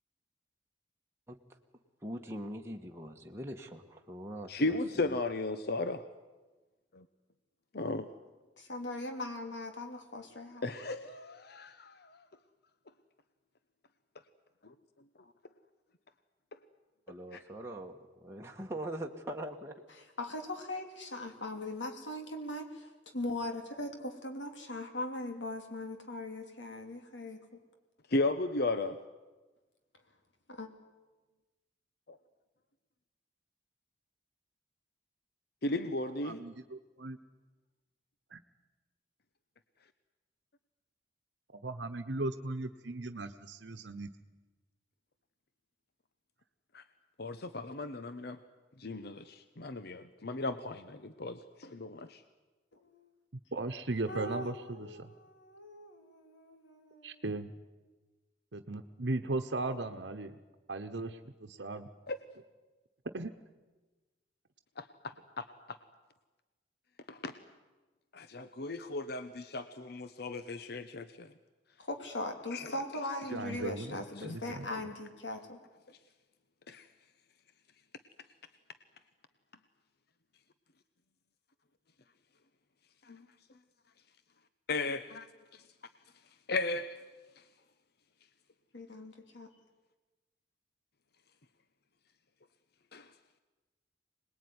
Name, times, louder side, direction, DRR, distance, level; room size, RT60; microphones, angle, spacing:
voice 1, 2.0-5.2 17.1-19.8, right 1 dB, 15° right, 0 dB, 1.5 m, -42 dB
voice 2, 4.5-6.0 6.9-7.0 7.7-8.1 10.6-12.2 14.6-14.7 17.3-17.4 28.1-29.0 32.1-32.2 35.6-36.4 46.7-46.8 47.2-48.4 48.8-52.2 62.1-62.2 64.8-65.8 67.1-67.4 68.1-71.3 72.5-72.8 74.2-74.4 76.7-76.9 83.0-83.3 84.7-85.3 85.5-85.6 86.5-87.0 92.9-93.1, left 2 dB, 60° left, 11 dB, 1.0 m, -36 dB
voice 3, 8.6-10.6 20.2-27.6 30.5-30.7 52.8-53.1 54.1-57.2 71.8-75.6 88.7-89.5, left 1 dB, 80° left, 5 dB, 3.0 m, -40 dB
voice 4, 36.2-37.2 38.3-38.4 41.5-44.1 53.5-55.1 57.0-57.5 58.5-60.3 60.7-61.9 63.1-63.3 73.3-74.9, right 2 dB, 70° right, 7 dB, 1.1 m, -37 dB
26.0 x 20.0 x 9.7 m, 1.2 s
head